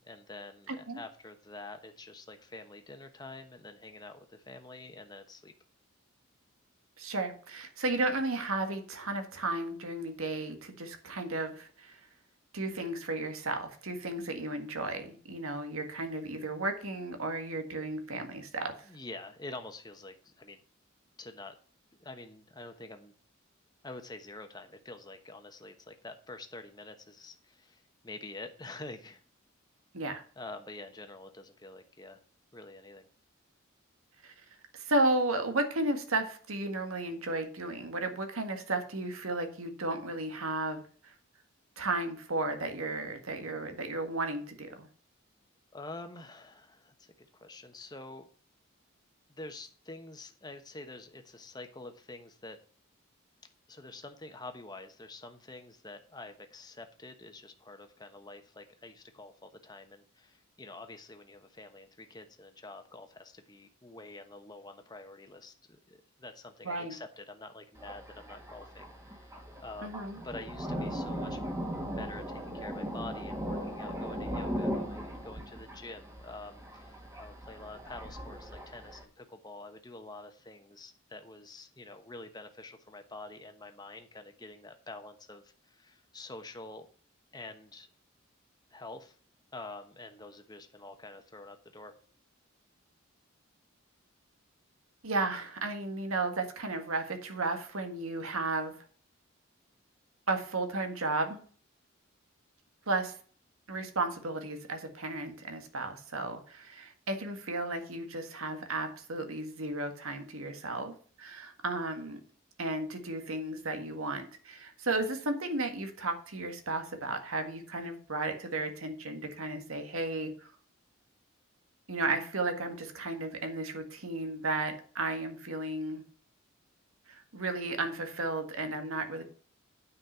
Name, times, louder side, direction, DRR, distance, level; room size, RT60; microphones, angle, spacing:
voice 1, 0.0-5.5 18.9-20.6 21.2-21.5 22.0-23.1 23.8-29.2 30.4-32.2 32.5-33.1 45.7-48.3 49.3-52.6 53.7-71.4 72.0-86.9 87.3-87.9 88.7-89.2 89.5-91.9, left 2 dB, 20° left, 6 dB, 1.1 m, -47 dB
voice 2, 0.7-1.0 7.0-12.0 12.5-18.9 29.9-30.2 34.2-34.3 34.7-40.8 41.8-44.9 66.6-66.9 69.8-70.2 95.0-98.7 100.3-101.4 102.9-103.2 103.7-112.2 112.6-120.5 121.9-126.0 127.1-129.2, right 2 dB, 90° right, 6 dB, 1.7 m, -34 dB
Thunder, 67.8-79.0, equal, 15° right, 1.6 m, -38 dB
9.5 x 5.5 x 5.6 m, 0.43 s
head